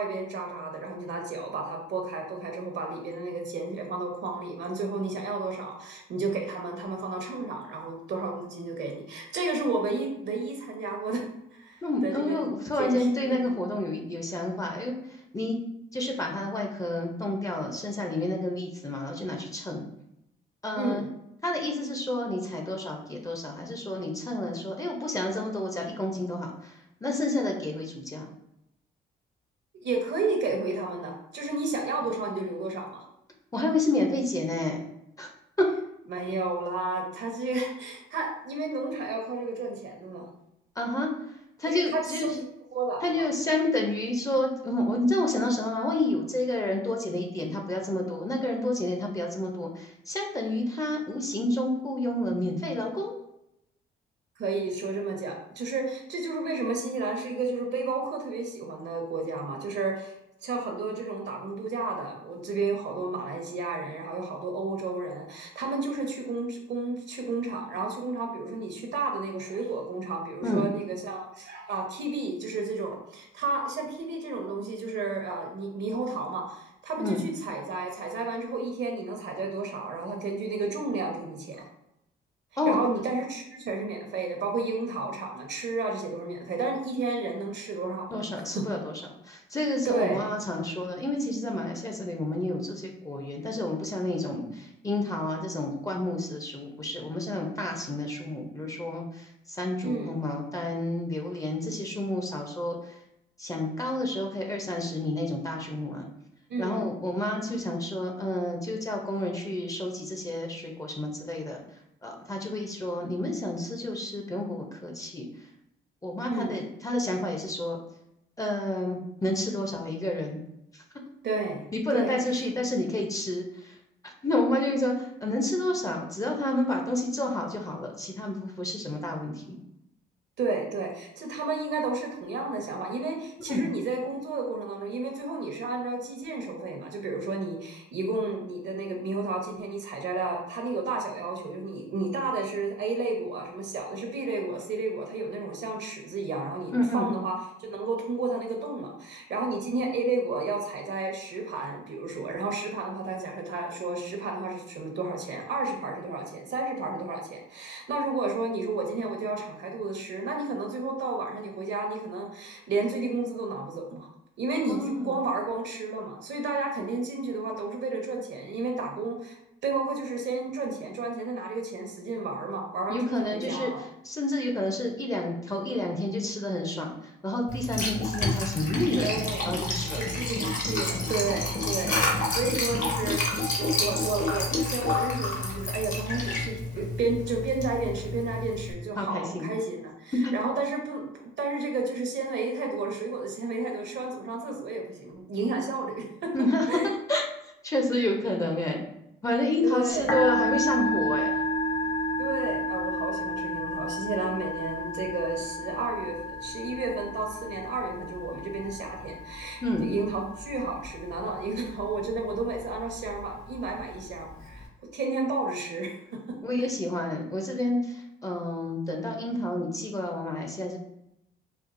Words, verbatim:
外边渣渣的，然后你拿脚把它剥开，剥开之后把里边的那个碱水放到筐里，完最后你想要多少你就给他们，他们放到秤上，然后多少公斤就给你。这个是我唯一唯一参加过的。嗯，的这个我突然间对那个活动有有想法，因为你就是把它的外壳弄掉了，剩下里面那个粒子嘛，然后就拿去称。呃，嗯，他的意思是说你采多少给多少，还是说你称了说，哎，我不想要这么多，我只要一公斤都好，那剩下的给回主教？也可以给回他们的，就是你想要多少你就留多少嘛。我还以为是免费捡呢。没有啦，他这个他因为农场要靠这个赚钱的嘛，啊哈，他就因为他就其实多了他就嘛。相等于说，嗯我你知道我想到什么吗？万一有这个人多捡了一点，他不要这么多；那个人多捡了一点，他不要这么多，相等于他无形中雇佣了免费劳工。可以说这么讲，就是这就是为什么新西兰是一个就是背包客特别喜欢的国家嘛，就是像很多这种打工度假的，我这边有好多马来西亚人，然后有好多欧洲人，他们就是去工工去工厂，然后去工厂，比如说你去大的那个水果工厂，比如说那嗯个像啊 T B，就是这种，它像 T B 这种东西就是啊猕猕猴桃嘛，他们就去嗯，采摘，采摘完之后一天你能采摘多少，然后他根据那个重量给你钱。然后你哦但是吃全是免费的，包括樱桃厂的吃啊这些都是免费，但是一天人能吃多少呢？多少吃不了多少，这个是我妈妈对，常说的。因为其实，在马来西亚这里，我们也有这些果园，但是我们不像那种樱桃啊这种灌木式的食物，不是，我们是那种大型的树木，比如说山竹、红嗯，毛丹、榴莲这些树木，少说想高的时候可以二三十米那种大树木啊。然后我嗯，妈就想说，嗯、就叫工人去收集这些水果什么之类的，呃，他就会说，你们想吃就吃，不用和我客气。我妈她的嗯，她的想法也是说，呃，能吃多少一个人，你不能带对对，出去，但是你可以吃。那我妈就会说，呃，能吃多少，只要他们把东西做好就好了，其他不不是什么大问题。对对，就他们应该都是同样的想法，因为其实你嗯在工作的过程当中，因为最后你是按照计件收费嘛，就比如说你一共你的那个猕猴桃，今天你采摘了，它那个有大小要求，就是你你大的是 A 类果，什么小的是 B 类果、C 类果，它有那种像尺子一样，然后你嗯嗯放的话就能够通过它那个洞嘛。然后你今天 A 类果要采摘十盘，比如说，然后十盘的话，他假设他说十盘的话是什么多少钱，二十盘是多少钱，三十盘是多少钱。那如果说你说我今天我就要敞开肚子吃，那你可能最后到晚上你回家，你可能连最低工资都拿不走嘛，因为你就光玩哦，儿光吃了嘛。所以大家肯定进去的话都是为了赚钱，因为打工背包客就是先赚钱，赚完钱再拿这个钱使劲玩儿嘛，玩儿完有可之后就回能就是，家了。甚至有可能是一两头一两天就吃的很爽，然后第三天、第四天开始腻了，然后就不吃了。就记不进去了。对对，所以说就是我我我我之前我认识的他们就是，哎呀，刚开始去边就边摘边吃，边摘边吃就好开好开心。心呐。然后但是不但是这个就是纤维太多了，水果的纤维太多，吃完走不上厕所也不行，影响效率。确实有可能诶，反正樱桃吃多了对还会上火诶。对啊，我好喜欢吃樱桃。新西兰每年这个十二月份、十一月份到次年的二月份，就是我们这边的夏天，这樱嗯，桃巨好吃。南岛的樱桃，我真的我都每次按照箱儿买，一买买一箱儿，我天天抱着吃。我也喜欢。我这边，嗯，等到樱桃你寄过来我马来西亚是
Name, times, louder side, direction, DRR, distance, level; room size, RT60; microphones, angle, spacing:
voice 1, 0.0-11.2 11.5-12.4 12.8-13.6 20.8-21.1 29.8-33.0 36.1-40.3 41.7-42.4 42.7-43.2 54.4-60.1 60.4-81.7 82.7-88.2 88.5-88.6 89.8-90.3 99.8-100.2 106.5-106.9 116.3-116.5 121.2-121.6 121.9-122.2 130.4-164.1 164.4-173.8 179.0-179.6 179.9-196.3 196.7-196.9 199.6-200.2 202.2-214.7 214.9-215.9 216.6-216.7, right 3 dB, 65° right, 2 dB, 0.9 m, -32 dB
voice 2, 11.8-14.9 15.3-15.6 15.9-19.8 20.6-21.0 21.4-26.7 27.0-28.3 33.5-34.8 35.2-35.3 40.8-41.1 41.6-42.3 43.0-53.1 70.4-70.7 77.0-77.2 82.6-82.8 88.1-88.9 89.3-102.8 103.4-106.0 106.6-111.6 112.0-115.3 116.0-117.8 118.4-120.4 121.7-123.7 124.2-129.3 133.5-133.7 146.7-147.1 164.7-165.1 172.9-173.7 174.0-176.9 177.2-179.1 179.5-180.0 189.0-189.5 190.1-190.3 196.3-197.3 197.6-198.8 199.2-201.3 209.6-209.9 216.4-220.8, left 1 dB, 15° left, 1 dB, 0.6 m, -29 dB
Liquid, 177.5-188.7, left 2 dB, 40° left, 0.9 m, -29 dB
Musical instrument, 199.9-214.6, left 1 dB, 80° left, 1.1 m, -32 dB
4.3 x 2.3 x 2.5 m, 0.80 s
cardioid pair, 90°, 20 cm